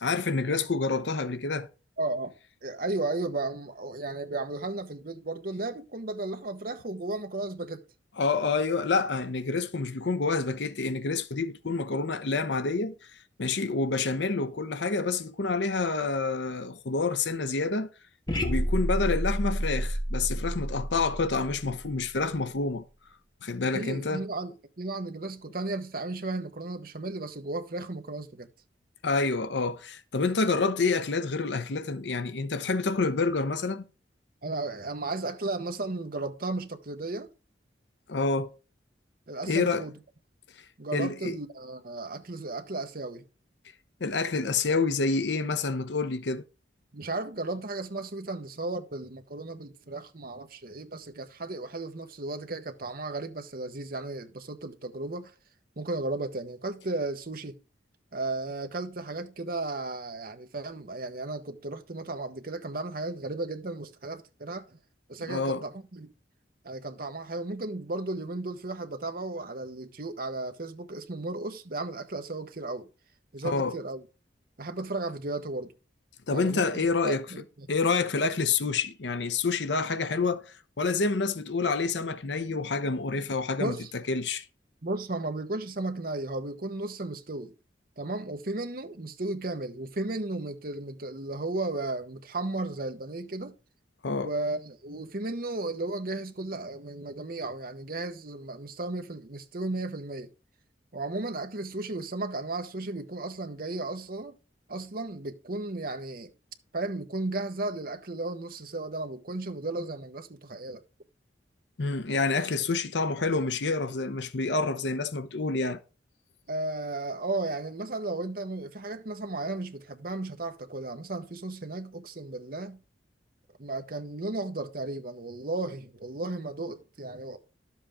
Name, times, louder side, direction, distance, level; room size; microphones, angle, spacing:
voice 1, 0.0-1.7 8.2-17.9 18.4-22.8 23.4-24.2 29.0-33.8 38.1-38.5 39.5-39.8 40.6-40.7 40.9-41.4 44.0-46.4 65.3-65.6 73.4-73.8 76.3-77.3 77.7-83.8 84.1-84.4 94.0-94.3 111.8-115.8, left 4 dB, 75° left, 0.7 m, -28 dB
voice 2, 2.0-2.3 2.6-7.8 23.7-28.5 34.4-37.3 39.3-40.0 40.8-43.2 46.9-55.3 55.8-57.6 58.1-64.8 65.1-66.1 66.6-72.9 73.3-74.0 74.6-75.7 76.3-77.7 83.6-83.9 84.8-87.5 88.0-93.5 94.2-100.3 100.9-104.3 104.7-106.3 106.7-110.8 116.5-122.8 123.6-127.4, right 2 dB, 55° right, 1.1 m, -34 dB
sound 1, 18.3-22.4, equal, 25° left, 1.4 m, -30 dB
11.5 x 7.4 x 3.6 m
head